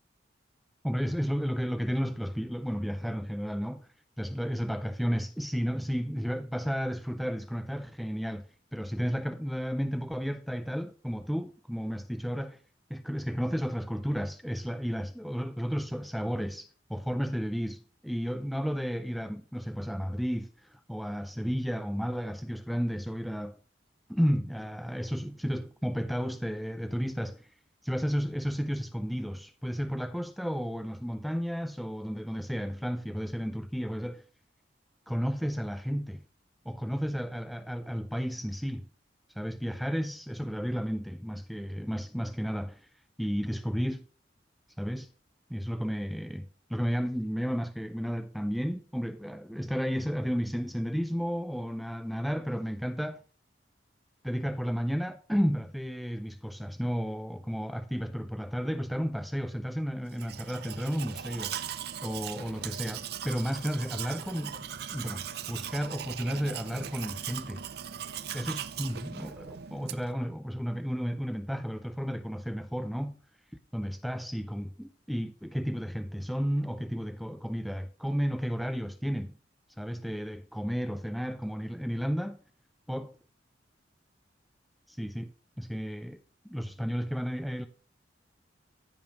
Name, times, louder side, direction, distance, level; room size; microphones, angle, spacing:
voice 1, 0.8-3.9 4.2-12.6 12.9-23.6 24.1-27.5 27.8-34.3 35.1-36.2 36.7-38.9 39.4-42.9 43.2-44.0 44.8-45.1 45.5-53.2 54.2-61.6 62.0-64.6 64.9-67.6 68.3-73.2 73.7-79.4 79.8-82.4 82.9-83.1 84.9-85.3 85.6-86.2 86.4-87.7, equal, ahead, 0.4 m, -32 dB
Domestic sounds home sounds, 60.1-70.2, right 9 dB, 60° right, 0.5 m, -39 dB
14.5 x 5.3 x 2.9 m
head